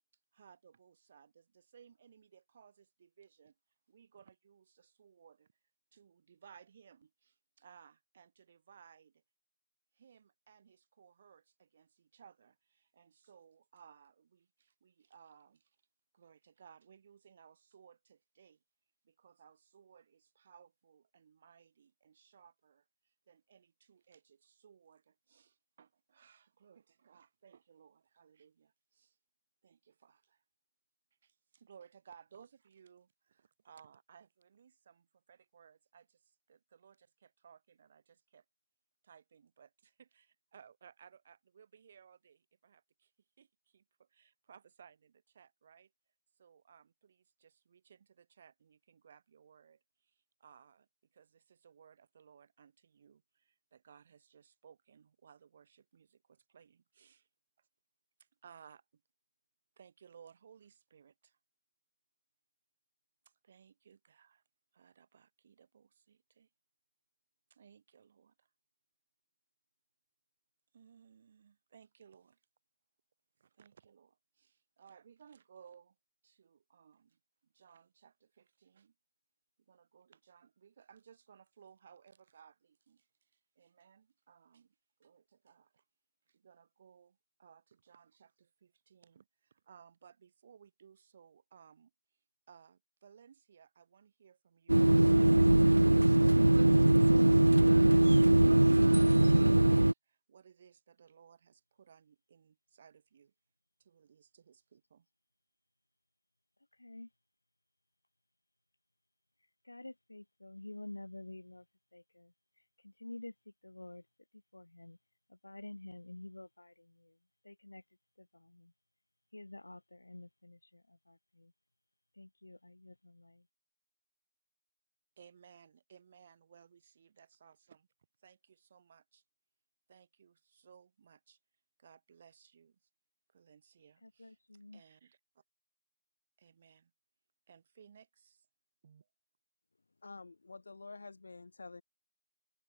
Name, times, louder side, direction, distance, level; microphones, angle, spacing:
voice 1, 0.3-3.6 3.9-5.5 5.9-9.2 9.9-15.8 16.1-18.6 19.0-29.2 29.6-30.4 31.2-38.4 39.0-43.1 43.4-45.9 46.3-57.3 57.6-57.7 58.2-59.0 59.8-61.4 63.2-64.4 64.7-66.5 67.5-68.5 70.7-72.4 73.4-76.0 76.2-78.9 79.6-85.8 86.3-103.3 103.8-105.1 125.2-127.9 128.2-129.2 129.9-131.4 131.8-132.9 133.3-135.4 136.4-136.9 137.5-138.5 138.8-139.1, right 7 dB, 20° right, 6.7 m, -61 dB
sound 1, 94.7-99.9, right 1 dB, 75° right, 0.6 m, -22 dB
voice 2, 106.7-107.1 109.6-111.7 111.9-112.3 112.8-114.1 114.3-115.0 115.3-117.2 117.4-117.8 118.2-118.7 119.3-121.5 122.1-123.5 134.0-134.8, left 2 dB, 65° left, 5.7 m, -50 dB
voice 3, 140.0-141.8, left 3 dB, 40° left, 2.7 m, -48 dB
figure-of-eight pair, 170°, 0 cm